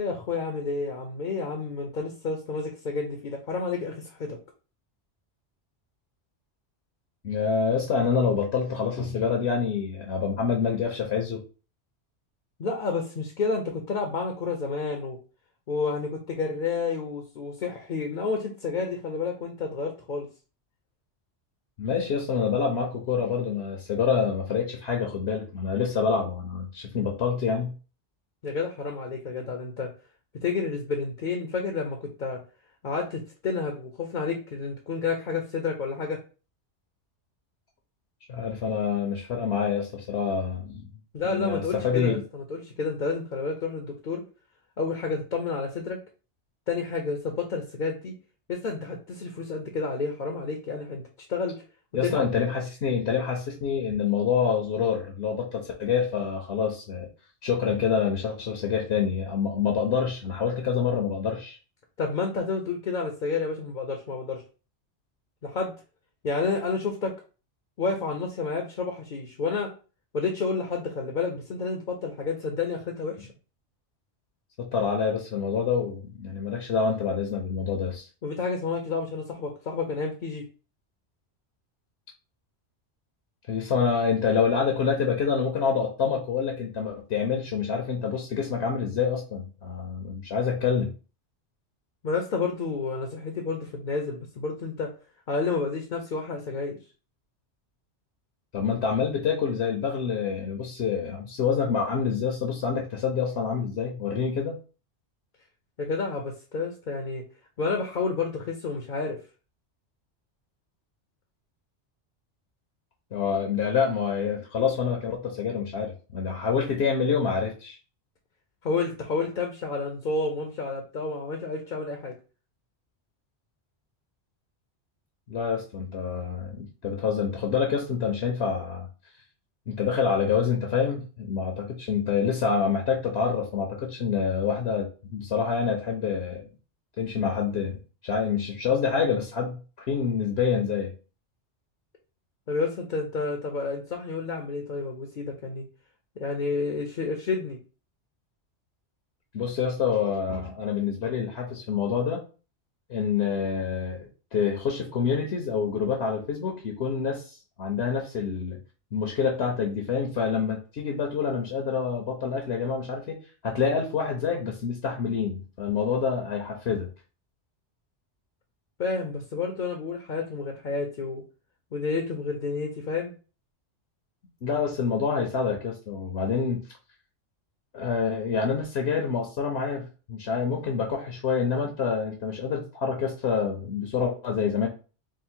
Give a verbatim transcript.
يا اخويا عامل ايه يا عم؟ ايه يا عم، انت لسه يا اسطى ماسك السجاير دي في ايدك؟ حرام عليك يا اخي صحتك. يا اسطى، يعني انا لو بطلت خلاص السيجاره دي يعني هبقى محمد مجدي قفشه في عزه. لا بس مش كده، انت كنت تلعب معانا كوره زمان و... ويعني كنت جراي وص- وصحي من اول شفت السجاير دي، خلي بالك وانت اتغيرت خالص. ماشي يا اسطى، انا بلعب معاكم كوره برضه، ما السيجاره ما فرقتش في حاجه، خد بالك ما انا لسه بلعب، وانا شايفني بطلت يعني. يا جدع حرام عليك يا جدع، ده انت بتجري الاسبرنتين، فاكر لما كنت قعدت تنهج وخوفنا عليك ان تكون جالك حاجه في صدرك ولا حاجه؟ مش عارف، انا مش فارقه معايا يا اسطى بصراحه. لا لا، يعني ما تقولش هستفاد كده يا ايه؟ اسطى، ما تقولش كده، انت لازم خلي بالك تروح للدكتور. اول حاجه تطمن على صدرك، تاني حاجه لسه بطل السجاير دي. لسه انت هتصرف فلوس قد كده عليه؟ حرام عليك يعني، انت بتشتغل يا اسطى، انت وتتعب. ليه محسسني انت ليه محسسني ان الموضوع زرار اللي هو بطل سجاير فخلاص، آه، شكرا كده انا مش هشرب سجاير تاني، اما ما بقدرش، انا حاولت كذا مره ما بقدرش. طب ما انت هتقدر تقول كده على السجاير يا باشا؟ ما بقدرش ما بقدرش لحد، يعني انا انا شفتك واقف على الناصيه معايا بيشربوا حشيش، وانا ما رضيتش اقول لحد خلي بالك، بس انت لازم تبطل الحاجات دي، صدقني اخرتها وحشه. سطر عليا بس في الموضوع ده، ويعني مالكش دعوه انت بعد اذنك بالموضوع ده بس. وفي حاجه اسمها كده، مش انا صاحبك صاحبك من ايام كي جي. لسه انا انت لو القعده كلها تبقى كده انا ممكن اقعد اقطمك واقول لك انت ما بتعملش ومش عارف، انت بص جسمك عامل ازاي اصلا، آه، مش عايز اتكلم. ما يا اسطى برضه انا صحتي برضه في النازل، بس برضه انت على الاقل ما باذيش نفسي واحرق سجاير. طب ما انت عمال بتاكل زي البغل، يعني بص بص وزنك بقى عامل ازاي اصلا، بص عندك تسدي اصلا عامل ازاي، وريني كده. يا جدع بس ده يا اسطى يعني، وانا بحاول برضه اخس ومش عارف. هو- لا لا، ما هو خلاص، وانا كان بطل سجاير ومش عارف، انا حاولت تعمل ايه وما عرفتش. حاولت حاولت امشي على نظام وامشي على بتاع، وما عملتش عرفتش اعمل اي حاجه. لا يا اسطى، انت انت بتهزر، انت خد بالك يا اسطى، انت مش هينفع، انت داخل على جواز انت فاهم، ما اعتقدش انت لسه محتاج تتعرف، ما اعتقدش ان واحده بصراحه يعني هتحب تمشي مع حد، مش عارف، مش مش قصدي حاجه، بس حد تخين نسبيا زي. طب يا اسطى انت انت طب انصحني، قول لي اعمل ايه طيب، ابوس ايدك يعني، يعني ارش- ارشدني. بص يا اسطى، هو انا بالنسبه لي الحافز في الموضوع ده ان آه، تخش في كوميونيتيز او جروبات على الفيسبوك يكون ناس عندها نفس ال- المشكله بتاعتك دي فاهم، فلما تيجي بقى تقول انا مش قادر ابطل اكل يا جماعه مش عارف ايه، هتلاقي ألف واحد زيك بس مستحملين، فالموضوع ده هيحفزك. فاهم، بس برضه انا بقول حياتهم غير حياتي و... ودنيتهم غير دنيتي، فاهم. لا بس الموضوع هيساعدك يا اسطى، وبعدين آه يعني انا السجاير مؤثره معايا، مش عارف ممكن بكح شويه، انما انت انت مش قادر تتحرك يا اسطى بسرعه زي زمان.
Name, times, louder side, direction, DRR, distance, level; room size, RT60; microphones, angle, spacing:
voice 1, 0.0-4.4 12.6-15.2 15.7-20.3 28.4-29.9 30.4-32.4 32.8-36.2 41.1-44.2 44.8-46.0 46.7-48.1 48.5-51.0 51.3-51.5 52.0-52.3 62.0-64.4 65.4-65.7 66.2-67.1 67.8-69.7 70.1-73.3 78.2-80.4 92.0-94.9 95.3-96.8 105.8-107.2 107.6-109.2 118.6-122.1 142.5-145.6 146.2-147.6 168.8-171.2 171.7-173.1, left 4 dB, 55° left, 3 dB, 0.7 m, -30 dB
voice 2, 7.2-11.4 21.8-27.7 38.3-40.8 41.2-42.2 51.9-57.1 57.4-61.6 74.6-78.1 83.5-90.9 98.5-104.6 113.1-117.8 125.3-128.9 129.7-136.5 137.0-139.6 139.9-140.9 149.3-152.2 152.9-158.6 158.9-163.2 163.4-166.9 174.4-176.6 177.7-184.7, left 6 dB, 70° left, 2 dB, 1.0 m, -27 dB
3.7 x 2.1 x 4.3 m, 0.35 s
omnidirectional pair, 1.2 m